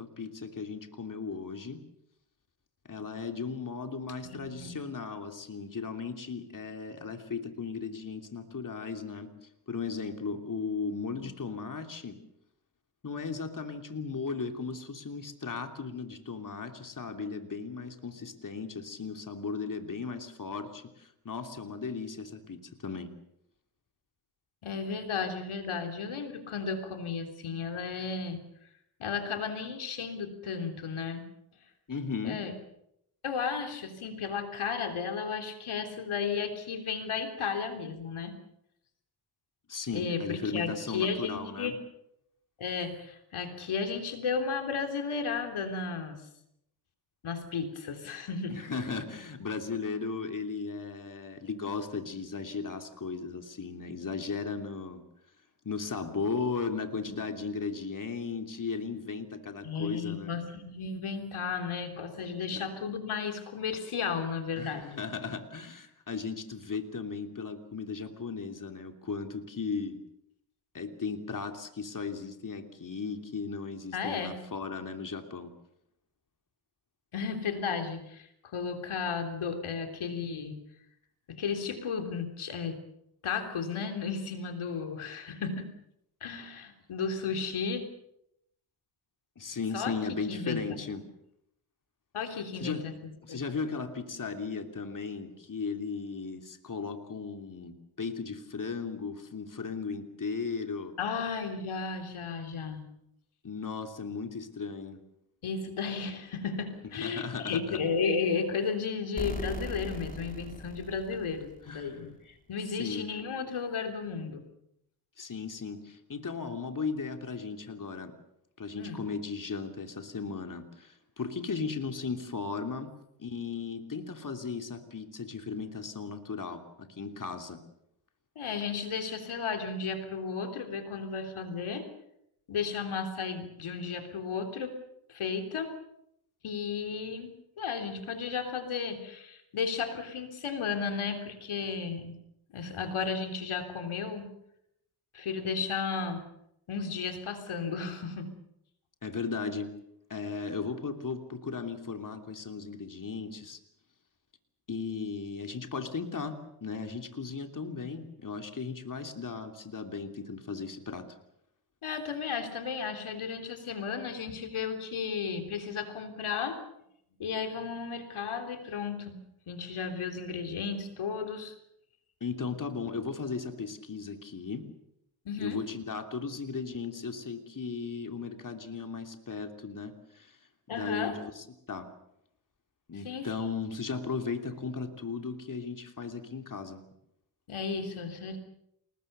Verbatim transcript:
a pizza que a gente comeu hoje. Ela é de um modo mais tradicional, assim. Geralmente é, ela é feita com ingredientes naturais, né? Por um exemplo, o molho de tomate não é exatamente um molho, é como se fosse um extrato de tomate, sabe? Ele é bem mais consistente, assim, o sabor dele é bem mais forte. Nossa, é uma delícia essa pizza também. É verdade, é verdade. Eu lembro quando eu comi assim, ela é. Ela acaba nem enchendo tanto, né? Uhum. É, eu acho, assim, pela cara dela, eu acho que essa daí é que vem da Itália mesmo, né? Sim, É, é de porque fermentação aqui a natural, né? gente, é, aqui a gente deu uma brasileirada nas, nas pizzas. Brasileiro, ele é, ele gosta de exagerar as coisas assim, né? Exagera no, no sabor, na quantidade de ingrediente, ele inventa cada coisa, Ele né? gosta de inventar, né? Gosta de deixar tudo mais comercial, na verdade. A gente vê também pela comida japonesa, né? O quanto que é, tem pratos que só existem aqui, que não Ah, existem lá é? fora, né, no Japão. É verdade. Colocar do- é, aquele, aqueles tipo é, tacos, né? Em cima do, do sushi. Sim, Só sim, é aqui bem que inventa. diferente. Só aqui que Você já, inventa essas você já coisas. viu aquela pizzaria também que eles colocam um peito de frango, um frango inteiro? Ai, já, já, já. Nossa, é muito estranho. Isso daí é, é coisa de, de brasileiro mesmo, é invenção de brasileiro isso daí. Não existe em Sim, nenhum outro lugar do mundo. sim, sim. Então, ó, uma boa ideia pra gente agora, pra gente comer Hum. de janta essa semana. Por que que a gente não se informa e tenta fazer essa pizza de fermentação natural aqui em casa? É, a gente deixa, sei lá, de um dia para o outro, ver quando vai fazer, deixa a massa aí de um dia para o outro feita e é, a gente pode já fazer, deixar para o fim de semana, né? Porque agora a gente já comeu, prefiro deixar uns dias passando. É verdade. É, eu vou, por- vou procurar me informar quais são os ingredientes e a gente pode tentar, né? A gente cozinha tão bem. Eu acho que a gente vai se dar, se dar bem tentando fazer esse prato. É, eu também acho, também acho. Aí durante a semana a gente vê o que precisa comprar e aí vamos no mercado e pronto. A gente já vê os ingredientes todos. Então tá bom, eu vou fazer essa pesquisa aqui. Eu vou te Uhum. dar todos os ingredientes. Eu sei que o mercadinho é mais perto, né? Daí onde Aham. você tá. Sim, Então sim. você já aproveita, compra tudo que a gente faz aqui em casa. É isso.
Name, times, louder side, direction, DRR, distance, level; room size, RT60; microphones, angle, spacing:
voice 1, 0.0-1.8 2.8-12.2 13.0-23.1 31.9-32.4 39.7-41.7 48.5-55.0 55.6-60.4 62.5-62.6 64.6-70.0 70.7-75.5 89.4-91.0 92.6-92.8 93.2-101.0 103.4-105.0 107.0-107.8 111.6-112.0 112.6-113.1 115.2-118.1 118.6-122.9 123.2-127.6 149.0-149.7 150.1-153.6 154.7-161.2 172.2-174.7 175.4-180.4 180.7-181.9 182.9-186.8, left 5 dB, 40° left, 5 dB, 3.1 m, -36 dB
voice 2, 4.2-4.8 11.1-11.3 24.6-28.4 29.0-31.2 32.2-32.5 33.2-38.4 39.9-41.7 42.6-46.2 47.2-48.6 59.6-65.0 73.9-74.4 77.1-80.6 81.3-82.8 83.2-85.7 86.2-87.9 89.7-90.0 90.3-90.8 92.1-92.9 93.3-93.4 101.0-102.8 105.4-114.4 118.7-119.0 128.3-131.9 132.5-134.7 135.1-135.7 136.4-137.3 137.6-142.2 142.5-144.3 145.1-146.2 146.7-148.3 161.8-166.6 167.2-169.2 169.5-171.5 175.2-175.6 180.7-181.2 183.0-183.3 187.5-188.4, left 5 dB, 75° left, 6 dB, 3.5 m, -34 dB
sound 1, 109.2-111.9, equal, 15° left, 4.0 m, -39 dB
28.5 x 20.5 x 6.9 m, 0.79 s
cardioid pair, 75°, 49 cm